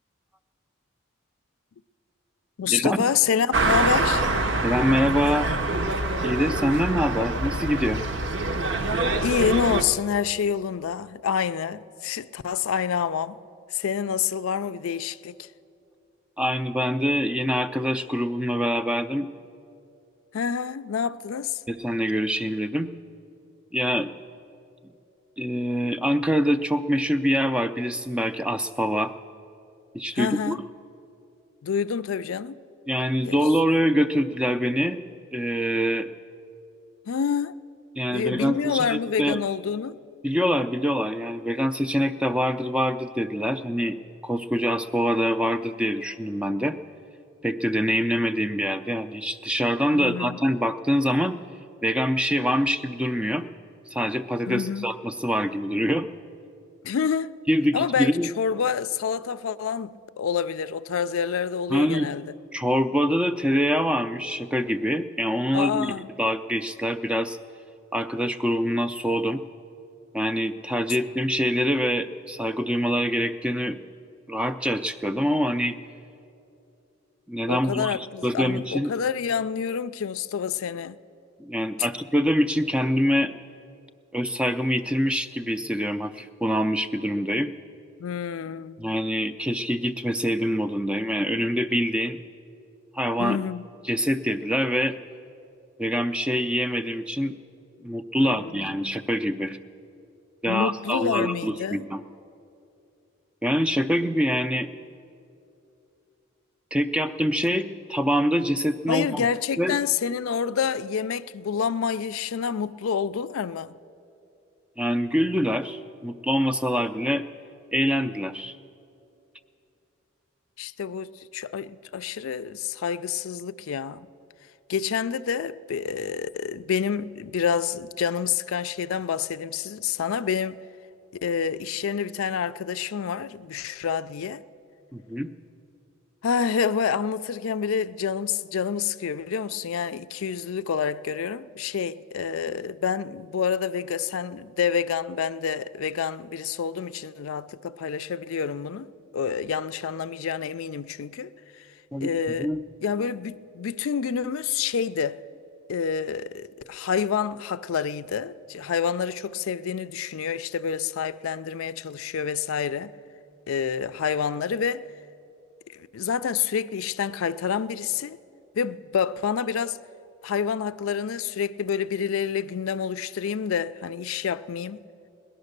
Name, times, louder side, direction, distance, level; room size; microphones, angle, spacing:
voice 1, 2.6-4.3 9.2-13.4 13.7-15.5 20.3-21.6 30.1-30.7 31.6-32.6 33.3-33.4 37.1-37.6 38.1-40.0 49.9-50.4 54.5-54.9 56.8-57.3 57.7-62.2 65.5-66.1 77.5-81.0 88.0-88.8 93.2-93.6 98.2-98.7 100.5-101.9 108.9-113.8 120.6-124.1 124.7-130.6 131.2-134.4 136.2-151.7 152.0-152.5 152.8-155.2 155.7-162.9 163.5-164.8 165.7-168.2 168.5-169.8 170.2-174.8, left 7 dB, 80° left, 0.4 m, -27 dB
sound 1, 3.5-9.8, right 2 dB, 60° right, 0.8 m, -25 dB
voice 2, 4.6-5.5 6.2-8.0 16.4-19.3 21.7-22.9 23.7-24.1 25.4-29.1 29.9-30.6 32.9-35.0 35.3-36.1 38.0-39.4 40.2-44.0 44.2-46.8 47.4-51.3 51.8-53.5 53.9-56.1 57.5-58.3 61.7-62.1 62.5-67.4 67.9-69.4 70.1-73.8 74.3-75.8 77.3-78.9 81.4-83.3 84.1-87.5 88.8-92.2 92.9-93.4 93.8-95.0 95.8-97.4 97.8-99.6 100.4-102.0 103.4-104.7 106.7-109.2 109.6-109.8 114.8-117.2 117.7-118.6 134.9-135.3 151.9-152.1 152.4-152.6, equal, 5° right, 0.4 m, -25 dB
18.5 x 11.5 x 6.6 m
head